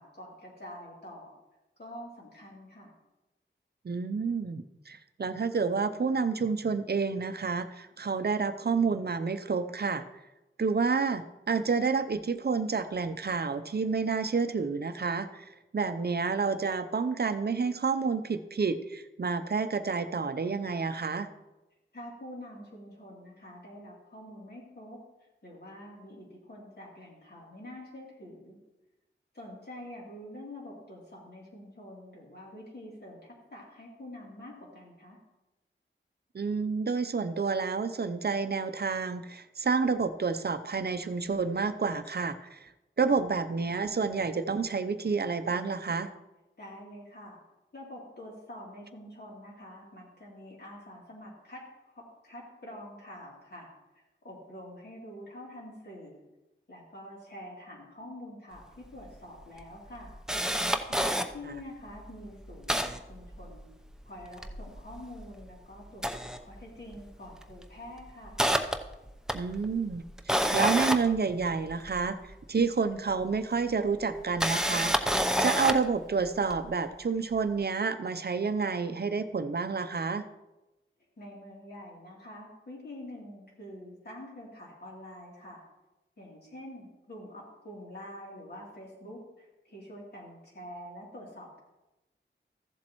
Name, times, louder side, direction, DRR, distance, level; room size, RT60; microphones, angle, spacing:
voice 1, 0.0-1.4 1.8-2.9 21.9-25.0 25.4-28.6 29.3-35.2 46.6-47.4 47.7-56.2 56.7-60.1 60.9-63.7 64.0-68.4 81.2-85.6 86.2-91.6, left 1 dB, 50° left, -4 dB, 3.2 m, -46 dB
voice 2, 3.8-10.0 10.6-21.3 36.3-42.7 43.0-46.1 61.5-61.6 69.3-70.0 70.5-72.2 72.5-80.3, right 5 dB, 50° right, 11 dB, 0.6 m, -29 dB
Camera, 58.7-58.8 59.0-59.1 59.6-61.3 61.9-62.0 62.2-63.9 64.2-65.4 65.9-67.0 67.3-67.6 68.0-72.0 73.1-73.2 74.1-75.9 76.5-76.6, equal, 5° right, 0.7 m, -29 dB
14.5 x 7.4 x 3.0 m, 0.99 s
wide cardioid pair, 55°, 21 cm